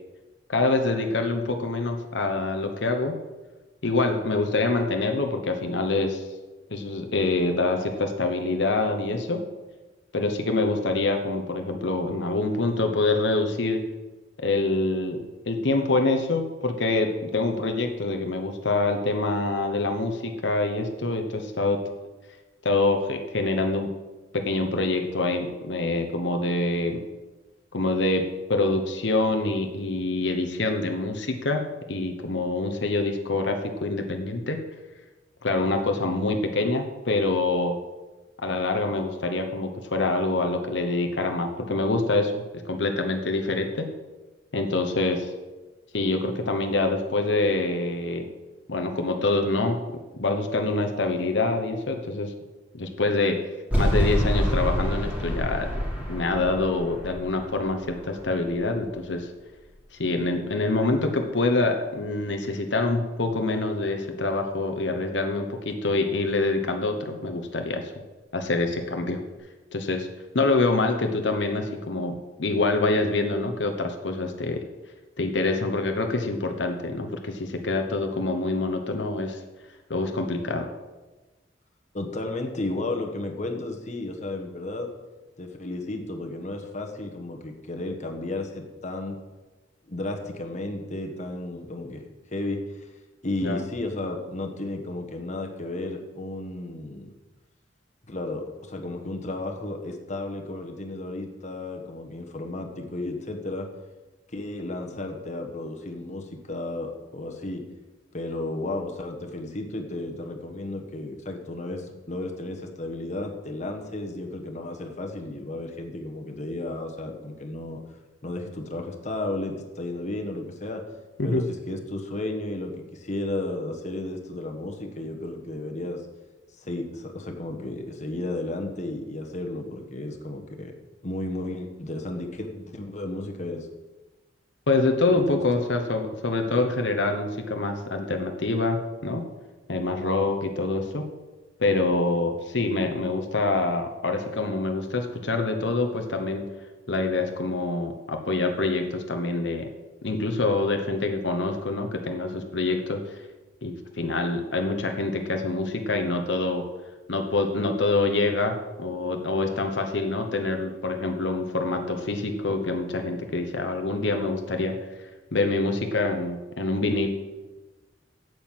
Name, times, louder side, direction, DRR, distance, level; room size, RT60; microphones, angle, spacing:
voice 1, 0.5-3.2 3.8-6.2 6.7-9.4 10.1-13.8 14.4-21.8 22.6-23.9 24.3-27.0 27.7-34.6 35.4-37.8 38.4-43.9 44.5-45.3 45.9-48.3 48.7-49.8 50.1-52.3 52.7-53.4 53.8-55.7 56.1-59.3 59.9-67.9 68.3-69.2 69.7-70.1 70.3-74.7 75.2-79.4 79.9-80.7 93.4-93.6 121.2-121.4 134.7-139.2 139.7-141.0 141.6-146.5 146.9-149.6 150.0-153.2 153.6-156.6 157.1-164.8 165.3-167.1, left 2 dB, 75° left, 5 dB, 1.0 m, -26 dB
sound 1, 53.7-58.9, equal, 10° right, 3.2 m, -27 dB
voice 2, 81.9-84.9 85.4-89.1 89.9-92.0 92.3-92.9 93.2-97.1 98.1-103.7 104.3-107.6 108.1-117.8 118.2-120.8 121.2-126.0 126.6-130.7 131.0-133.7 135.1-135.4, left 2 dB, 40° left, 3 dB, 1.4 m, -33 dB
8.8 x 8.0 x 7.5 m, 1.2 s
head